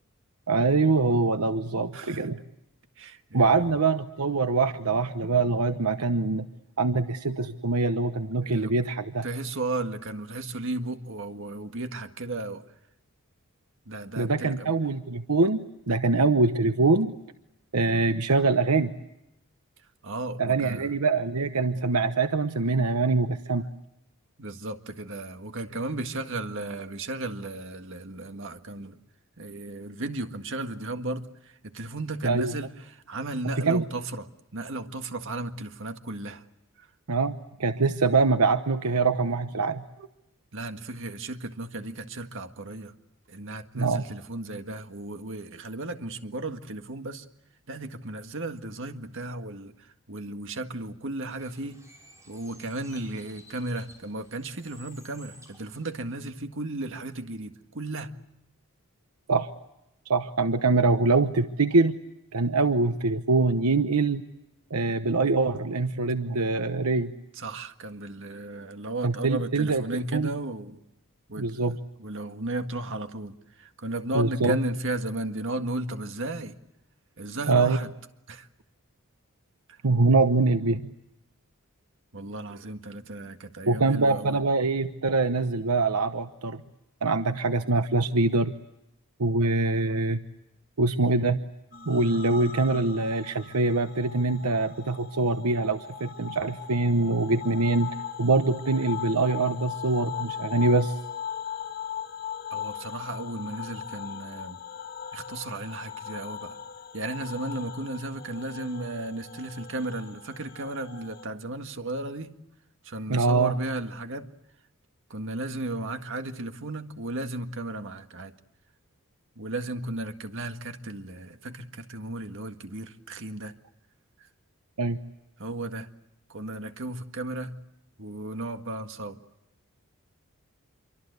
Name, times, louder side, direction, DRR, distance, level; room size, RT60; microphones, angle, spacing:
voice 1, 0.5-2.4 3.3-6.5 6.8-9.2 14.2-17.1 17.7-18.9 20.4-23.6 32.2-32.5 33.6-33.8 37.1-37.3 37.6-39.8 43.7-44.0 59.3-59.5 60.1-61.9 62.3-64.2 64.7-67.1 69.0-69.8 70.1-70.3 71.4-71.8 74.1-74.6 77.5-77.8 79.8-80.8 83.7-86.6 87.0-88.5 89.2-90.2 90.8-91.4 91.9-97.9 98.2-100.9 113.1-113.5 124.8-125.0, right 3 dB, 85° right, 9 dB, 1.0 m, -24 dB
voice 2, 1.9-2.3 3.0-3.7 8.4-8.7 9.2-12.6 13.9-14.7 20.0-20.9 24.4-29.0 29.4-34.3 34.5-36.4 36.8-36.9 40.0-40.1 40.5-42.9 43.3-47.3 47.7-51.8 52.3-58.1 67.3-70.8 71.3-76.6 77.2-77.9 78.3-78.5 79.7-79.8 82.1-84.4 102.5-104.6 105.1-106.6 106.9-112.4 112.8-114.3 115.1-118.3 119.4-123.5 125.4-125.9 126.3-127.6 128.0-129.2, right 2 dB, 60° right, 7 dB, 1.7 m, -35 dB
Bird, 51.3-56.3, equal, 15° right, 6.1 m, -54 dB
sound 1, 91.7-111.3, left 8 dB, 45° left, 2.2 m, -39 dB
27.0 x 24.0 x 8.2 m, 0.87 s
head